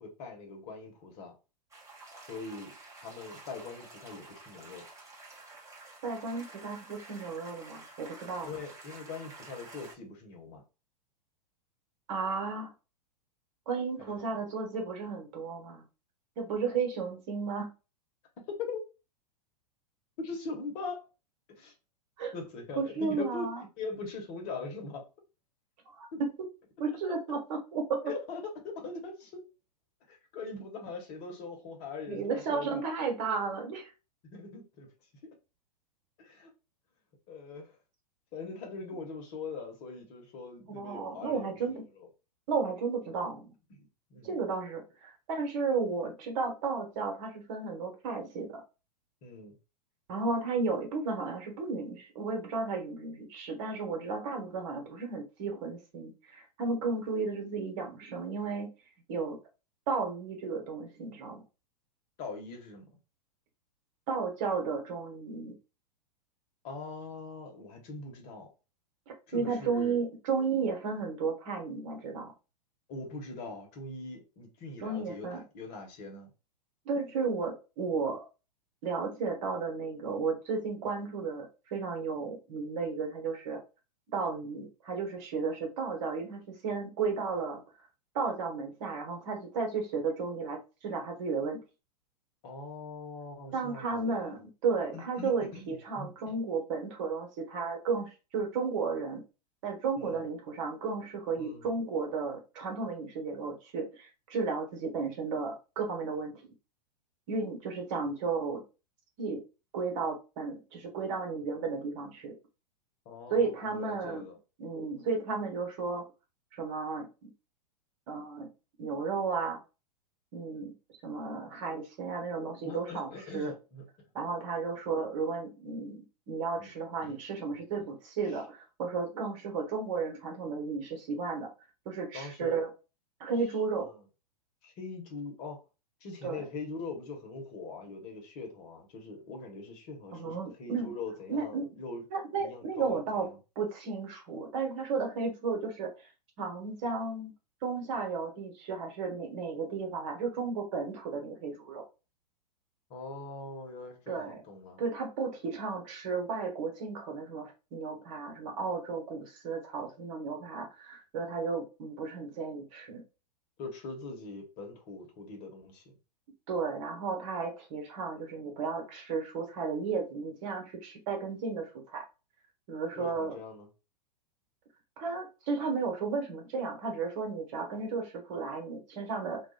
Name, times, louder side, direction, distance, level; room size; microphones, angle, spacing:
voice 1, 0.0-1.3 2.3-2.7 3.0-4.8 8.4-10.6 18.6-18.8 20.2-21.0 21.5-21.7 22.3-23.5 23.8-25.1 26.1-26.2 27.0-27.1 28.1-29.4 30.1-32.8 34.3-34.9 36.2-36.5 37.3-37.7 38.3-41.5 43.7-44.4 49.2-49.6 62.2-62.9 66.6-68.5 69.3-70.0 72.9-76.3 92.4-94.4 94.9-96.4 100.0-100.2 101.4-101.7 113.0-114.4 122.6-123.8 126.6-126.7 127.0-127.2 128.3-128.4 132.1-132.6 133.9-134.0 134.6-135.6 136.0-142.0 142.4-143.4 152.9-154.8 163.6-165.9 173.0-173.7, left 3 dB, 45° left, 1.1 m, -42 dB
sound 1, 1.7-9.9, right 3 dB, 15° right, 1.0 m, -50 dB
voice 2, 6.0-8.5 12.1-12.7 13.7-15.8 16.4-17.7 22.2-22.3 22.7-23.6 25.9-26.3 26.8-28.1 32.1-33.9 40.7-41.8 42.5-43.5 44.2-48.6 50.1-58.7 59.1-59.4 59.9-61.4 64.1-65.6 69.1-72.3 74.8-75.4 76.8-78.2 78.8-83.6 84.1-87.6 88.1-91.6 93.5-99.2 99.6-106.3 107.3-108.6 109.2-109.4 109.7-112.3 113.3-114.2 114.6-116.0 116.6-117.3 118.1-118.5 118.8-119.6 120.3-120.7 121.0-123.5 124.1-131.5 131.8-132.7 133.2-133.9 136.2-136.4 140.1-140.9 141.3-141.7 142.1-143.3 143.5-145.9 146.4-147.3 147.6-151.8 154.1-154.4 154.8-163.0 166.5-172.0 172.7-173.4 175.0-179.4, right 4 dB, 50° right, 1.2 m, -33 dB
2.4 x 2.3 x 3.8 m
hypercardioid pair, 100°, 21 cm